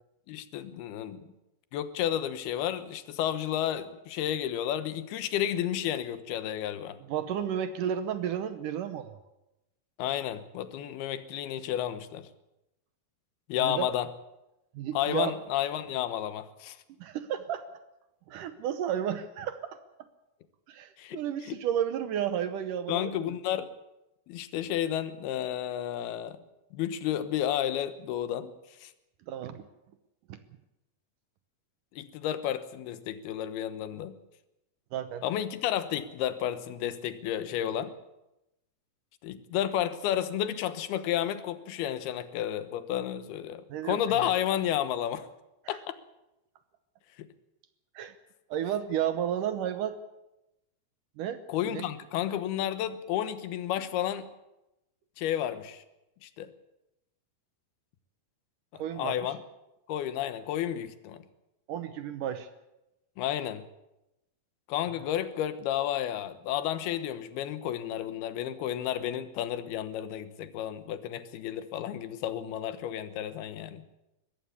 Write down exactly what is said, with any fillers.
İşte Gökçeada'da bir şey var. İşte savcılığa şeye geliyorlar. Bir iki üç kere gidilmiş yani Gökçeada'ya galiba. Batu'nun müvekkillerinden birinin birine mi oldu? Aynen. Batu'nun müvekkiliğini içeri almışlar. Neden? Yağmadan. Y- Ya Hayvan hayvan yağmalama. nasıl hayvan? Böyle bir suç olabilir mi ya, hayvan Kanka yağmalamak ne? bunlar işte şeyden eee, güçlü bir aile doğudan. Tamam. İktidar partisini destekliyorlar bir yandan da. Zaten. Ama iki taraf da iktidar partisini destekliyor şey olan. İşte iktidar partisi arasında bir çatışma kıyamet kopmuş yani Çanakkale'de. Batuhan öyle söylüyor. Ne diyor Konu da peki? hayvan yağmalama. Hayvan yağmalanan hayvan ne? Koyun Ne? kanka. Kanka bunlarda on iki bin baş falan şey varmış. İşte Koyun hayvan. varmış. Koyun aynen. Koyun büyük ihtimal. on iki bin baş. Aynen. Kanka garip garip dava ya. Adam şey diyormuş. Benim koyunlar bunlar. Benim koyunlar beni tanır yanlarına gitsek falan. Bakın hepsi gelir falan gibi savunmalar çok enteresan yani.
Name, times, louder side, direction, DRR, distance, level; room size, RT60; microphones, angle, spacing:
voice 1, 0.3-1.2 1.7-7.0 10.0-12.3 13.5-14.1 14.9-16.8 21.0-21.6 22.9-23.7 24.3-26.4 26.7-28.5 28.8-28.9 32.0-34.2 35.2-37.9 39.2-45.3 45.7-46.0 51.5-54.3 55.2-55.8 56.2-56.5 58.7-59.4 59.9-61.2 63.2-63.7 64.7-73.8, left 11 dB, 85° left, 12 dB, 3.0 m, -31 dB
voice 2, 7.1-9.2 13.6-13.9 14.7-15.4 17.0-17.6 18.3-19.8 20.7-23.4 29.3-29.7 30.3-30.4 34.9-35.2 43.7-44.3 45.7-45.8 48.0-48.2 48.5-50.0 51.2-51.4 51.7-51.9 58.7-59.3 61.7-62.5, right 9 dB, 70° right, 11 dB, 2.2 m, -32 dB
21.0 x 15.0 x 8.3 m, 0.93 s
omnidirectional pair, 4.4 m